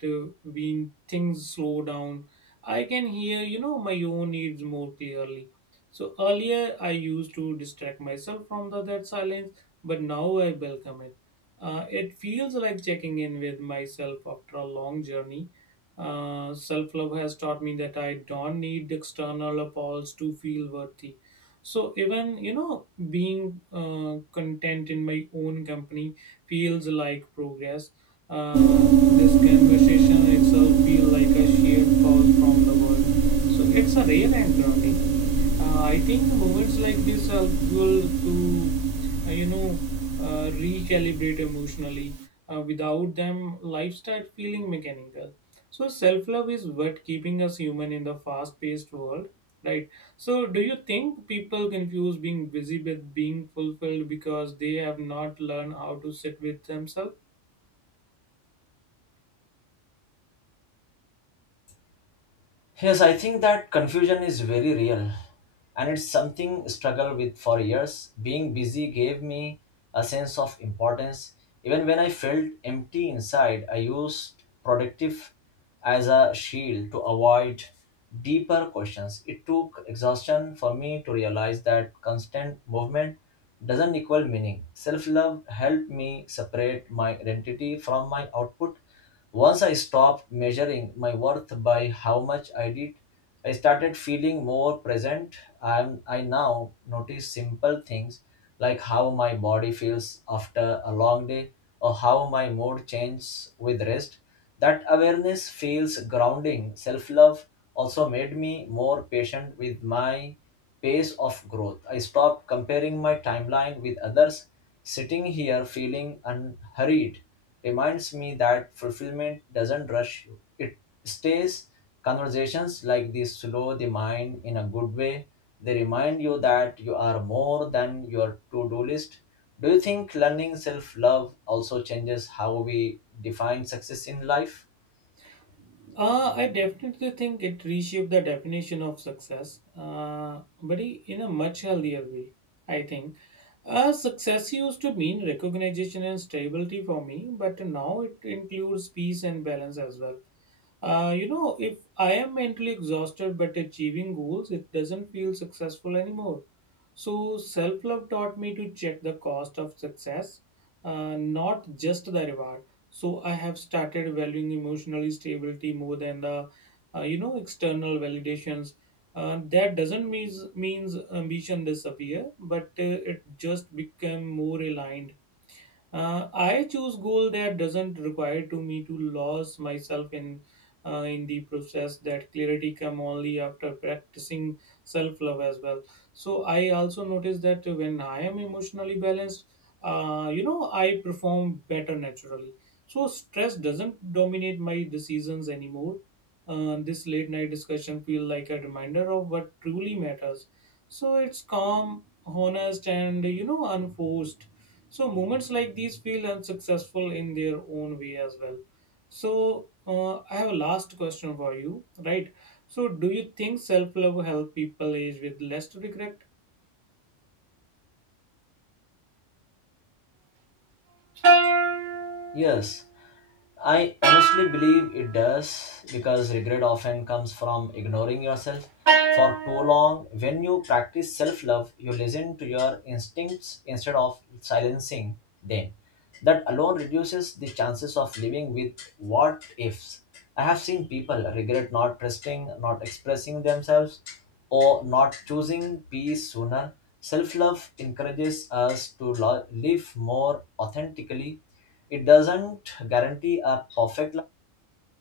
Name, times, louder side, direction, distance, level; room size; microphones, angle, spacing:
voice 1, 0.0-2.2 2.6-5.5 5.9-9.5 9.8-11.1 11.6-15.5 16.0-21.1 21.6-27.9 28.3-33.0 33.5-35.0 35.4-38.8 39.2-39.8 40.2-42.2 42.5-45.3 45.8-49.3 49.6-57.1 135.2-135.4 135.8-142.3 142.7-150.2 150.8-156.4 157.0-160.4 160.8-162.6 162.9-166.5 166.9-168.7 169.1-175.1 175.5-175.7 175.9-180.4 180.8-184.5 184.9-189.4 189.8-192.5 192.9-196.0 196.5-200.4 200.9-204.3 204.9-208.6 209.1-216.2, right 3 dB, 15° right, 1.1 m, -29 dB
sound 1, 28.5-41.9, right 8 dB, 80° right, 1.0 m, -19 dB
voice 2, 62.8-65.3 65.8-69.5 69.9-71.3 71.6-74.3 74.6-75.3 75.8-77.7 78.1-83.1 83.6-88.7 89.3-92.9 93.4-98.2 98.6-101.5 101.8-104.1 104.6-107.4 107.8-110.3 110.8-114.4 114.9-117.1 117.6-120.7 121.0-121.6 122.0-125.2 125.6-129.1 129.6-134.6 222.3-222.8 223.6-228.7 229.1-234.2 234.4-235.1 235.4-235.7 236.2-240.0 240.4-244.2 244.5-246.7 247.0-251.4 251.9-254.2, left 6 dB, 75° left, 1.1 m, -25 dB
sound 2, 221.2-222.4 224.0-224.9 228.9-229.8, right 5 dB, 65° right, 0.5 m, -21 dB
2.3 x 2.3 x 3.3 m
omnidirectional pair, 1.3 m